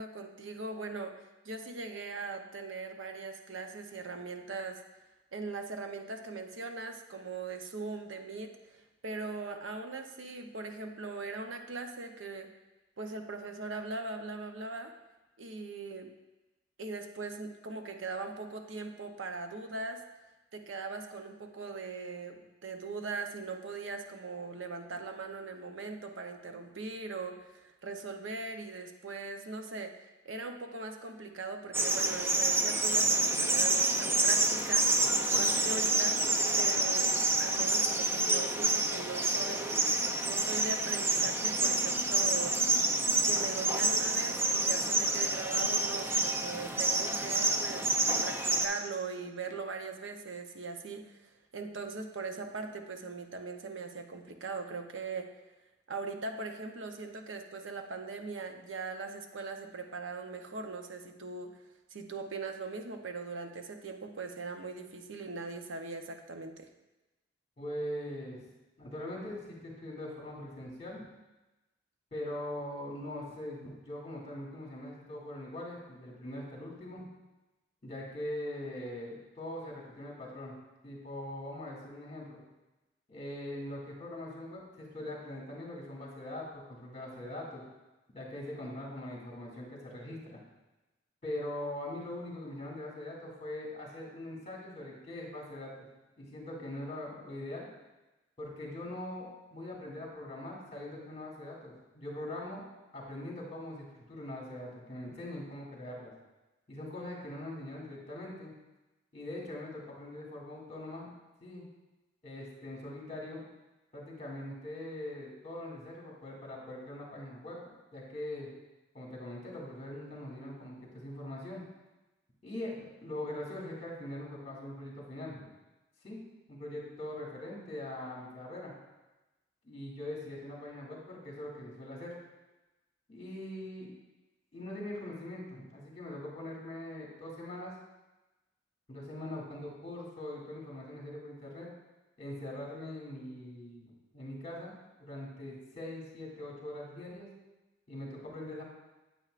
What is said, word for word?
Contigo, bueno, yo sí llegué a tener varias clases y herramientas en las herramientas que mencionas, como de Zoom, de Meet, pero aún así, por ejemplo, era una clase que pues el profesor hablaba, hablaba, hablaba y, y después como que quedaba un poco tiempo para dudas, te quedabas con un poco de, de dudas y no podías como levantar la mano en el momento para interrumpir o resolver y después, no sé, era un poco más complicado porque, bueno, a diferencia tuya, pues tu carrera no es tan práctica, es más teórica, pero al menos como que yo siento que no soy, no soy de aprendizaje, por ejemplo, que me lo digan una vez y ya se me quede grabado, no, sino que tengo que, pues, practicarlo y verlo varias veces y así. Entonces, por esa parte, pues a mí también se me hacía complicado. Creo que ahorita, por ejemplo, siento que después de la pandemia ya las escuelas se prepararon mejor. No sé si tú, si tú opinas lo mismo, pero durante ese tiempo pues era muy difícil y nadie sabía exactamente. Pues, naturalmente sí estoy estudiando de forma presencial, pero no sé, yo como tal, mis últimos semestres todos fueron iguales, desde el primero hasta el último, ya que todo se repitió en el patrón. Tipo, vamos a decir un ejemplo. En lo que es programación web se suele aprender también lo que son bases de datos, control de base de datos, ya que ahí se controla con la información que se registra. Pero a mí lo único que me enseñaron de base de datos fue hacer un ensayo sobre qué es base de datos. Y siento que no era lo ideal, porque yo no voy a aprender a programar sabiendo que es una base de datos. Yo programo aprendiendo cómo se estructura una base de datos, que me enseñen cómo crearlas. Y son cosas que no nos enseñaron directamente. Y de hecho, a mí me tocó aprender de forma autónoma, sí, este, en solitario, prácticamente todo lo necesario para poder, para poder crear una página web, ya que, como te comenté, los profesores nunca nos dieron como que toda esa información. Y eh, lo gracioso es que al final nos tocó hacer un proyecto final, sí, un proyecto referente a mi carrera. Y yo decidí hacer una página web porque eso es lo que se suele hacer. Y, y no tenía el conocimiento, así que me tocó ponerme dos semanas, dos semanas buscando cursos y toda la información necesaria por internet, encerrarme en mi, en mi casa durante seis siete ocho horas diarias y me tocó aprender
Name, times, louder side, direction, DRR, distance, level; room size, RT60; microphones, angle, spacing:
voice 1, 0.0-4.8 5.3-12.5 13.0-14.9 15.4-16.1 16.8-20.0 20.5-22.4 22.6-29.9 30.2-39.8 40.2-42.6 43.3-47.9 48.2-55.3 55.9-61.5 61.9-66.7, right 3 dB, 75° right, 5 dB, 0.7 m, -40 dB
sound 1, 31.7-48.7, right 2 dB, 15° right, 0.5 m, -28 dB
voice 2, 67.6-68.4 68.8-71.0 72.1-77.0 77.8-80.5 80.8-82.4 83.1-87.6 88.1-90.4 91.2-95.9 96.2-97.7 98.4-102.6 102.9-106.1 106.7-108.5 109.1-111.1 111.4-111.6 112.2-113.4 113.9-117.6 117.9-118.5 118.9-121.6 122.4-125.5 126.0-126.2 126.5-128.7 129.6-132.1 133.1-133.9 134.5-137.7 138.9-141.7 142.2-144.7 145.0-147.3 147.9-148.6, left 1 dB, 30° left, -3 dB, 2.1 m, -42 dB
8.8 x 8.5 x 2.5 m, 1.0 s
head